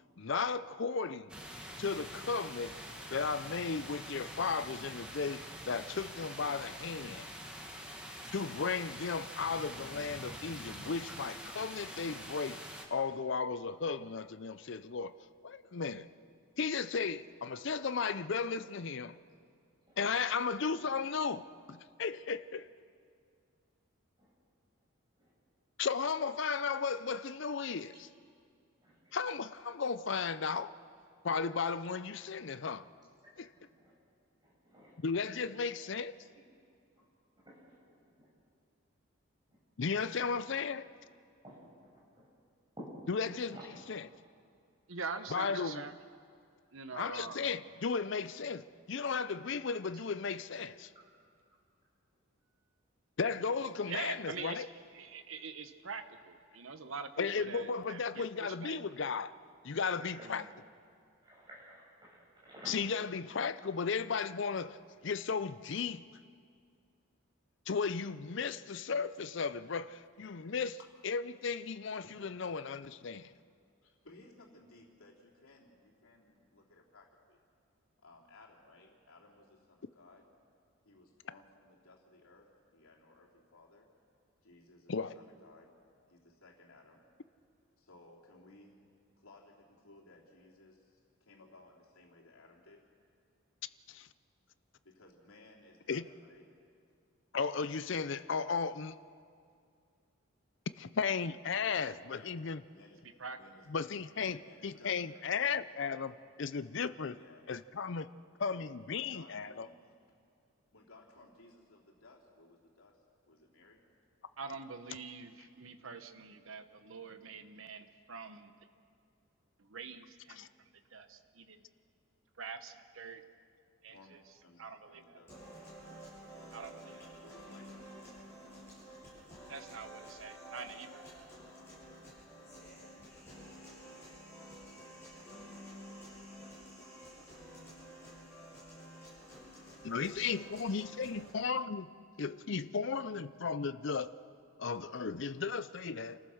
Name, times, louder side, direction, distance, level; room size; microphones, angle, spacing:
voice 1, 0.2-1.3 1.8-2.8 3.1-7.3 8.3-15.1 15.4-16.1 16.6-19.2 20.0-22.7 25.8-27.9 29.1-30.7 31.2-32.9 33.4-33.5 35.0-36.1 39.8-40.9 43.1-43.6 43.9-44.0 45.3-45.9 46.9-50.9 53.2-54.7 57.2-59.3 59.6-60.4 62.7-64.8 65.0-66.0 67.7-70.8 71.0-73.3 84.9-85.1 93.9-94.1 95.9-96.0 97.3-99.0 100.8-102.6 103.7-104.4 104.6-106.1 106.4-107.2 107.5-108.1 108.4-109.7 120.4-120.5 139.8-141.9 142.2-144.1 144.6-146.2, left 5 dB, 60° left, 0.5 m, -35 dB
sound 1, 1.3-12.8, equal, 5° right, 1.4 m, -46 dB
voice 2, 19.9-20.2 24.2-24.3 25.2-25.3 28.8-29.2 33.5-33.9 34.4-34.9 37.0-37.1 37.4-37.8 38.1-38.3 39.5-39.6 41.4-41.7 42.2-42.3 42.8-42.9 43.2-44.1 60.0-60.2 61.2-62.9, equal, 20° right, 7.5 m, -53 dB
voice 3, 44.9-46.0 46.7-47.5 53.9-54.6 54.9-58.8 60.2-60.4 103.2-103.4 114.4-118.5 119.6-120.5 120.9-121.7 122.4-123.2 123.8-124.2 124.6-125.2 126.5-127.0 129.5-131.0, right 5 dB, 70° right, 1.1 m, -45 dB
voice 4, 70.3-70.9 72.0-72.3 73.8-77.4 78.0-80.3 80.8-83.9 84.4-85.7 86.1-87.0 87.8-88.8 89.2-92.9 94.8-96.5 102.1-103.7 104.2-105.4 105.8-106.0 107.1-107.5 108.5-110.2 110.7-113.8 115.4-115.5 123.9-125.4 126.3-128.1 128.9-129.0 144.6-144.7, left 2 dB, 85° left, 3.3 m, -60 dB
sound 2, 125.3-141.3, equal, 10° left, 7.2 m, -51 dB
28.5 x 14.5 x 6.4 m
head